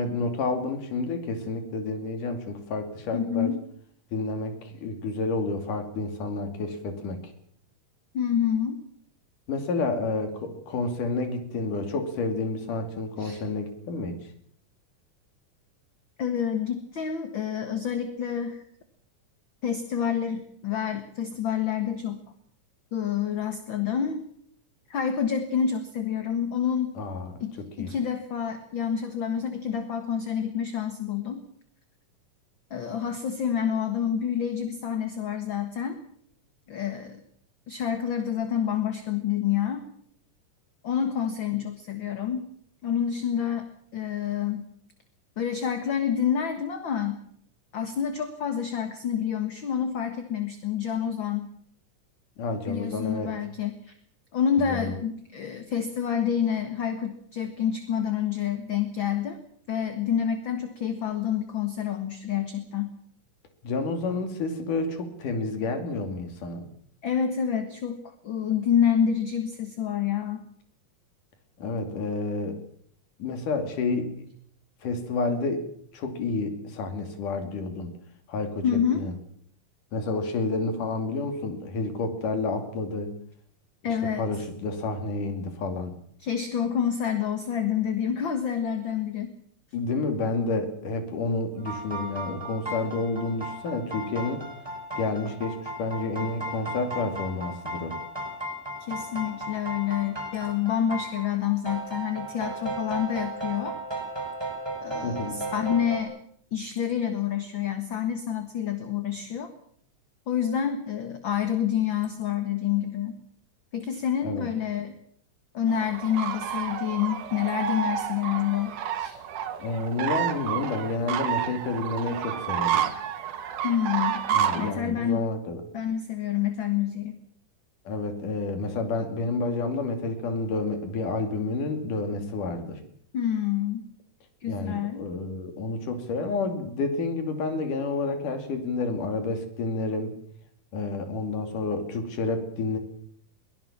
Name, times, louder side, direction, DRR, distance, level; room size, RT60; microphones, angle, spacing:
voice 1, 0.0-3.5 4.1-7.2 9.5-14.2 27.0-27.3 27.8-27.9 52.4-53.3 54.6-54.9 63.6-66.7 71.6-72.6 73.2-74.1 74.8-75.6 75.9-77.9 78.3-79.2 79.9-83.1 83.8-86.0 89.7-94.4 94.9-97.9 105.0-105.4 114.2-114.5 119.6-122.9 124.3-125.6 127.9-132.8 134.5-140.2 140.7-142.8, left 3 dB, 75° left, 7 dB, 4.3 m, -30 dB
voice 2, 3.1-3.6 8.1-8.8 13.2-13.4 16.2-18.6 19.6-22.2 22.9-24.2 24.9-26.9 27.4-27.5 27.8-31.4 32.7-36.0 36.7-37.2 37.7-39.8 40.8-42.5 42.8-44.7 45.4-47.2 47.7-51.5 52.7-53.9 54.3-59.4 59.7-62.9 67.0-70.5 78.6-79.0 83.8-84.2 86.2-89.3 98.8-103.8 104.8-106.1 106.5-109.5 110.3-113.2 113.7-114.9 115.5-119.2 123.6-125.3 125.7-127.2 133.1-133.9 134.4-135.1, left 8 dB, 45° left, 8 dB, 2.0 m, -28 dB
sound 1, 91.6-106.0, right 1 dB, 5° right, 6.0 m, -35 dB
sound 2, 115.7-124.7, right 9 dB, 75° right, 3.0 m, -30 dB
23.0 x 17.0 x 7.3 m, 0.63 s
omnidirectional pair, 3.7 m